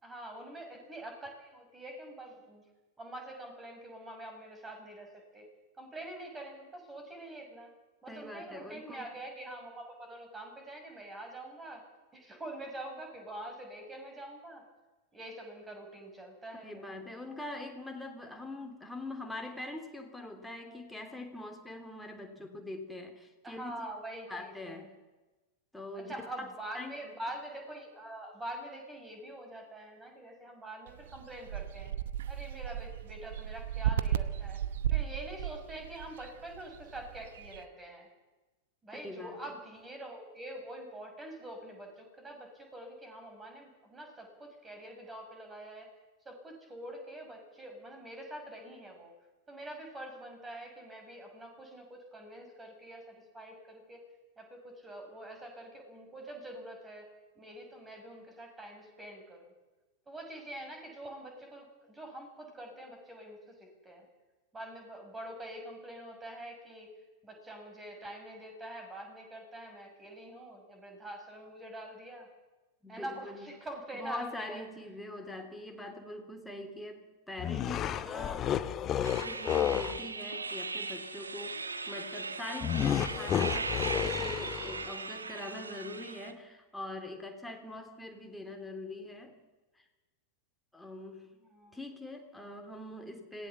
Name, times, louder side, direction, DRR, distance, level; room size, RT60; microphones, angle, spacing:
voice 1, 0.0-2.6 3.0-5.5 5.8-7.7 8.0-11.8 12.1-14.6 15.1-16.9 23.4-24.9 25.9-31.9 32.3-34.6 34.9-38.1 38.8-45.9 46.2-49.1 49.5-54.0 54.4-57.1 57.4-59.5 60.1-64.1 64.5-66.9 67.2-72.3 72.9-74.7 91.3-91.8, right 1 dB, 15° right, 4 dB, 6.3 m, -45 dB
voice 2, 8.1-9.1 16.6-23.9 24.3-24.9 25.7-26.5 26.7-27.2 38.9-39.5 72.8-73.5 73.9-89.4 90.7-91.3 91.7-93.5, left 2 dB, 5° left, 2 dB, 3.1 m, -43 dB
sound 1, 30.9-37.6, right 11 dB, 60° right, 0.8 m, -35 dB
sound 2, 77.4-80.0 82.6-84.9, left 10 dB, 30° left, 1.0 m, -31 dB
sound 3, 79.0-86.3, right 3 dB, 80° right, 1.3 m, -38 dB
26.0 x 18.0 x 7.2 m, 1.2 s
figure-of-eight pair, 90°, 0 cm